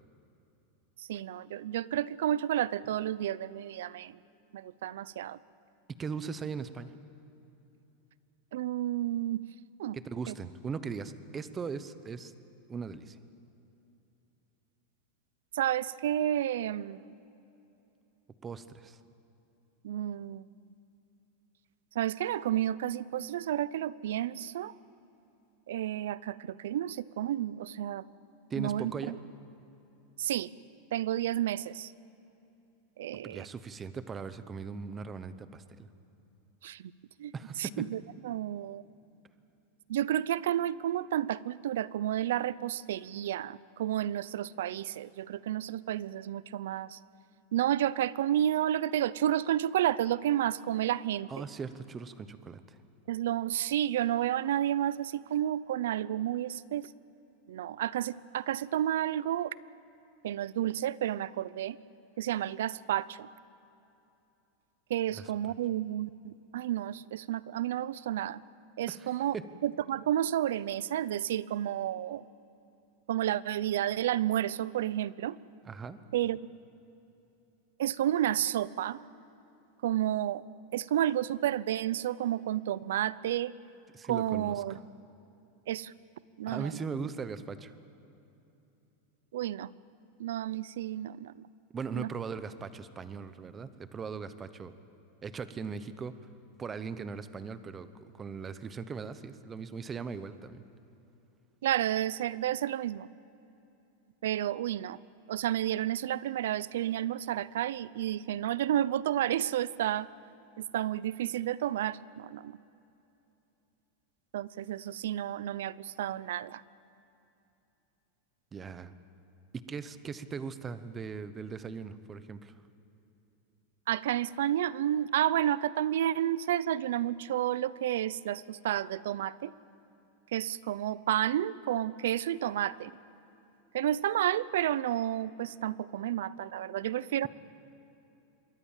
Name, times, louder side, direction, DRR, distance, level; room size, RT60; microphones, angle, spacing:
voice 1, 1.1-4.2 4.5-5.4 8.5-9.4 9.8-10.0 10.3-10.4 15.5-17.2 19.8-20.5 21.9-24.7 25.7-28.0 28.6-29.2 30.2-30.5 30.9-31.9 33.0-33.5 36.6-36.9 37.2-37.3 37.6-38.8 39.9-47.0 47.5-51.4 53.1-56.9 57.5-59.5 60.2-61.8 62.2-63.3 64.9-68.4 68.8-69.3 69.6-72.2 73.1-75.4 76.1-76.4 77.8-79.0 79.8-80.4 80.7-83.5 84.1-84.7 85.7-85.9 86.4-86.8 89.3-89.7 90.2-91.3 91.9-92.1 101.6-103.1 104.2-105.0 105.3-110.1 110.6-112.6 114.3-116.6 123.9-129.5 130.3-132.9 133.7-137.3, right 12 dB, 85° right, 20 dB, 0.6 m, -31 dB
voice 2, 6.0-6.9 9.9-12.3 12.7-13.2 18.4-19.0 28.5-29.2 33.2-35.9 37.3-37.8 51.3-52.8 65.2-65.3 68.9-69.5 75.7-76.0 83.9-84.8 86.5-87.7 91.7-94.7 95.2-96.1 96.6-97.9 98.1-100.6 118.5-118.9 119.5-122.5, right 5 dB, 15° right, 12 dB, 0.9 m, -39 dB
27.0 x 22.0 x 7.4 m, 2.9 s
supercardioid pair, 165°, 0 cm